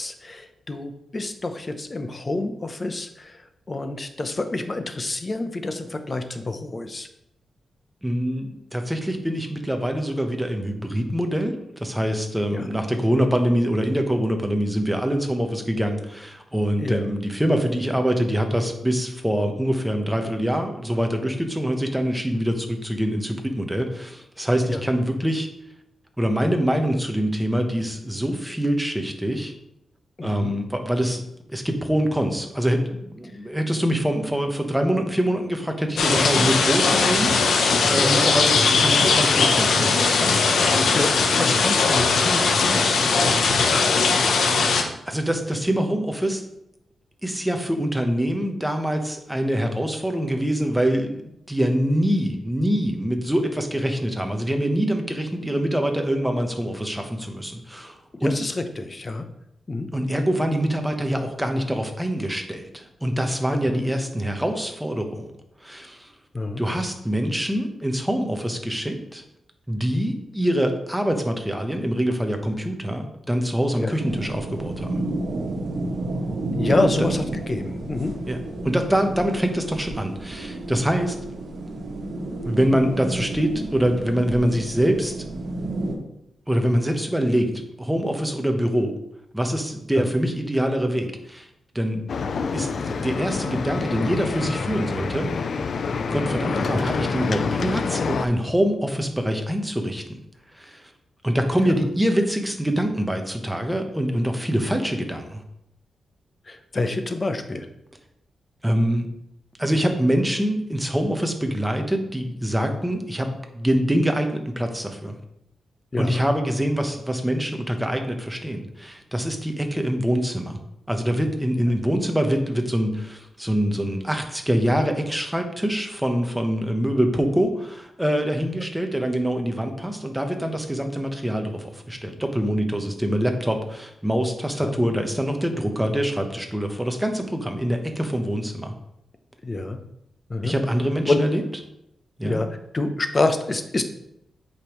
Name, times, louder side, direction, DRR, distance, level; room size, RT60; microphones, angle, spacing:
voice 1, 0.0-3.4 3.7-7.1 12.5-12.7 16.8-17.0 24.7-24.8 30.2-30.5 37.9-38.2 40.9-43.3 58.2-59.3 59.7-59.9 63.5-63.8 66.3-66.6 73.8-73.9 76.5-78.1 90.0-90.1 96.1-96.3 106.5-107.7 115.9-116.2 134.6-134.7 139.4-139.8 140.3-140.5 141.0-141.2 142.2-142.5 142.7-143.8, left 2 dB, 30° left, 7 dB, 0.7 m, -27 dB
voice 2, 8.0-25.5 26.2-29.5 30.2-31.2 31.5-37.3 37.9-40.3 44.5-46.4 47.2-51.2 51.5-58.3 59.9-65.3 65.6-66.1 66.6-69.2 69.7-74.9 78.3-78.4 78.6-81.2 82.4-85.3 86.5-87.5 87.8-88.9 89.3-91.5 91.7-92.0 92.5-95.3 96.1-100.0 100.5-100.9 101.2-105.4 108.6-109.1 109.6-115.2 116.0-120.6 120.9-138.7 140.4-141.4 142.2-142.4, equal, 5° right, 4 dB, 1.0 m, -24 dB
Old water mill Arnhem water flowing away, 36.0-44.8, left 4 dB, 85° left, 0.9 m, -19 dB
sound 1, 74.0-86.0, right 2 dB, 85° right, 1.2 m, -30 dB
sound 2, 92.1-98.3, left 5 dB, 60° left, 0.4 m, -27 dB
8.3 x 5.2 x 3.1 m, 0.81 s
wide cardioid pair, 105°, 0 cm